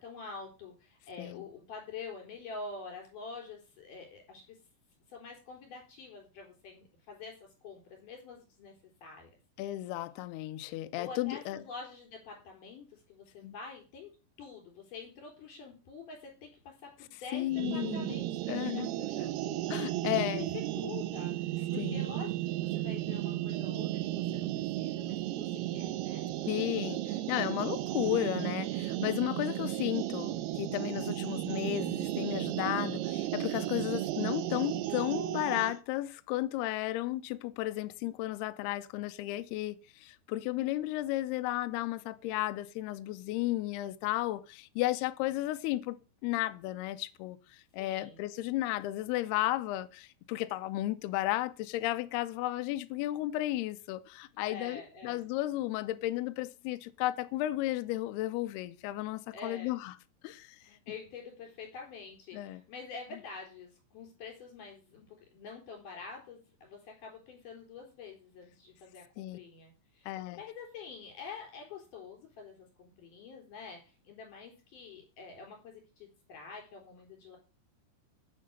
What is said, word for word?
tão alto, é, o, o padrão é melhor, as lojas, é, acho que são mais convidativas para você fazer essas compras, mesmo as desnecessárias. Exatamente. É Ou tudo até essas é lojas de departamentos que você vai, tem tudo. Você entrou para o shampoo, mas você tem que passar por dez departamentos para Sim. chegar no seu shampoo. Isso te É. dificulta, porque é Sim. lógico que você vai ver uma coisa ou outra que você não precisa, mas que você quer, né. Sim. Não, é uma loucura, né. Mas uma coisa que eu sinto, que também nos últimos meses tem me ajudado, é porque as coisas não estão tão baratas quanto eram, tipo, por exemplo, cinco anos atrás, quando eu cheguei aqui. Porque eu me lembro de, às vezes, ir lá dar uma sapeada, assim, nas blusinhas, tal, e achar coisas, assim, por nada, né, tipo, eh, Sim. preço de nada. Às vezes levava, porque estava muito barato, e chegava em casa e falava: "Gente, por que eu comprei isso?". Aí da É, das é. duas uma, dependendo do preço, assim, eu ficava até com vergonha de derro devolver, enfiava numa sacola e É. doava. Eu entendo perfeitamente. É. Mas é verdade isso, com os preços mais um pouqui não tão baratos, você acaba pensando duas vezes antes de fazer a Sim. comprinha. É. Mas assim, é é gostoso fazer essas comprinhas, né, ainda mais que é é uma coisa que te distrai, que é um momento de la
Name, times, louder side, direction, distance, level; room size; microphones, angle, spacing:
voice 1, 0.0-4.6 5.1-8.8 9.0-9.3 10.9-14.1 14.4-20.5 20.7-25.5 25.7-26.3 47.8-48.2 54.5-55.2 59.3-59.7 60.6-77.4, left 4 dB, 45° left, 5.0 m, -47 dB
voice 2, 9.6-11.6 13.4-13.5 17.3-18.1 18.5-18.9 19.7-20.5 21.8-22.0 26.5-46.0 46.2-47.4 47.7-59.9 60.2-60.6 62.3-62.6 69.2-69.4 70.1-70.4, left 16 dB, 90° left, 2.2 m, -34 dB
sound 1, 17.5-35.8, right 15 dB, 90° right, 2.3 m, -34 dB
8.7 x 7.6 x 6.6 m
omnidirectional pair, 5.5 m